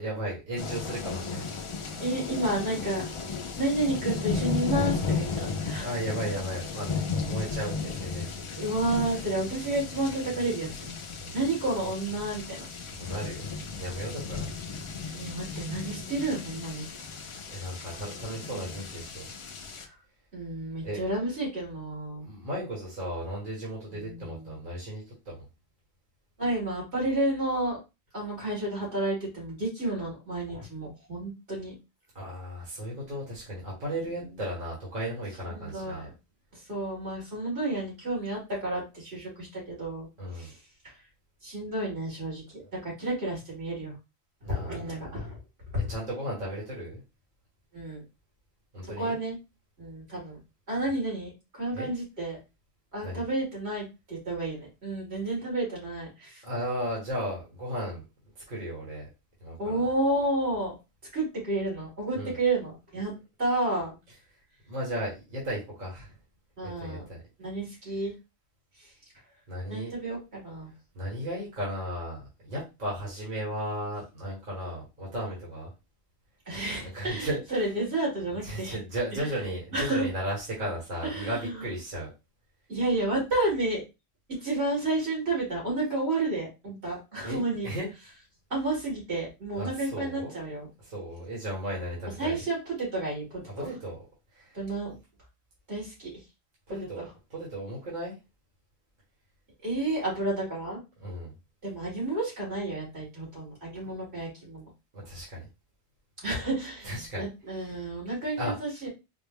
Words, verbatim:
やばい、炎上するかもしれない。え、今なんか何々君と一緒にいますって言った。あ、やばいやばい、まあ、燃えちゃうんでね。うわー、それ私が一番叩かれるやつ。何この女みたいな。なるよね。やめようだから。待って、何してるのほんまに。え、なんか楽しそうな感じでしょ。うん、めっちゃ羨ましいけどな。前こそさ、なんで地元出てってもらったの？何しにとったの？あ、今アパレルのあの会社で働いてても激務なの、毎日もう本当に。ああ、そういうこと。確かにアパレルやったらな、都会の方行かなあかんしな。そう、まあその分野に興味あったからって就職したけど、うん、しんどいね、正直。だからキラキラして見えるよ、みんなが。え、ちゃんとご飯食べれとる？うん。本当に？そこはね、うん、多分。あ、なになにこの感じって、あ、食べれてないって言った方がいいよね。うん、全然食べれてない。ああ、じゃあご飯作るよ、俺。おお、作ってくれるの？おごってくれるの？うん、やったー。まあじゃあ、屋台行こうか。屋台、屋台。何好き？何？何食べようかな。何がいいかな。やっぱ初めは、なんかな、綿あめとかそれデザートじゃなくてじゃ徐々に徐々に鳴らしてからさ、胃がびっくりしちゃう。いやいや、綿あめ一番最初に食べたらお腹終わるで、ほんとほんまに甘すぎてもうお腹いっぱいになっちゃうよ。そう？え、じゃあお前何食べたい？最初はポテトがいい。ポテト。ポテト大好き。ポテトポテト重くない？えー、油だから。うん。でも揚げ物しかないよ、屋台ってほとんど。揚げ物か焼き物。まあ確かに確かに。うん、お腹に優しい。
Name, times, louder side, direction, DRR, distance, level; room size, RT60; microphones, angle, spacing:
voice 1, 0.0-1.4 5.8-8.3 11.2-11.4 12.9-13.5 13.8-14.5 17.5-19.3 20.8-21.1 22.2-25.4 32.1-36.1 40.2-40.5 44.4-45.2 45.9-47.0 48.7-49.2 51.7-51.9 53.0-53.2 56.4-58.0 58.3-59.0 59.4-59.8 62.1-62.3 64.7-66.1 66.6-67.2 69.5-69.9 70.9-75.7 76.8-77.7 78.3-82.1 87.2-87.9 89.5-90.4 90.8-92.4 93.5-94.0 94.4-94.5 96.7-98.1 101.0-101.3 104.9-105.4 106.8-107.2 108.4-108.5, right 1 dB, 50° right, -5 dB, 1.5 m, -35 dB
sound 1, 0.6-19.9, left 4 dB, 50° left, 0.3 m, -35 dB
voice 2, 2.0-3.0 3.6-5.9 8.5-10.9 11.3-12.7 15.1-16.9 20.3-22.2 23.9-24.6 26.4-27.8 28.1-31.7 34.0-34.4 35.5-36.1 36.7-40.1 40.4-40.5 41.4-43.9 44.5-45.4 47.7-48.0 49.0-49.4 49.8-50.4 50.7-52.4 52.9-56.4 59.6-60.7 61.1-63.1 63.4-64.0 66.6-67.1 67.4-68.1 69.7-70.7 76.5-78.8 79.1-79.3 79.7-80.0 81.0-81.7 82.7-83.8 84.3-87.7 88.5-90.7 92.2-93.7 94.5-95.0 95.7-95.9 96.7-97.1 99.6-100.8 101.6-104.7 106.2-108.9, right 2 dB, 75° right, -4 dB, 2.6 m, -31 dB
4.3 x 2.1 x 3.5 m, 0.26 s
omnidirectional pair, 1.1 m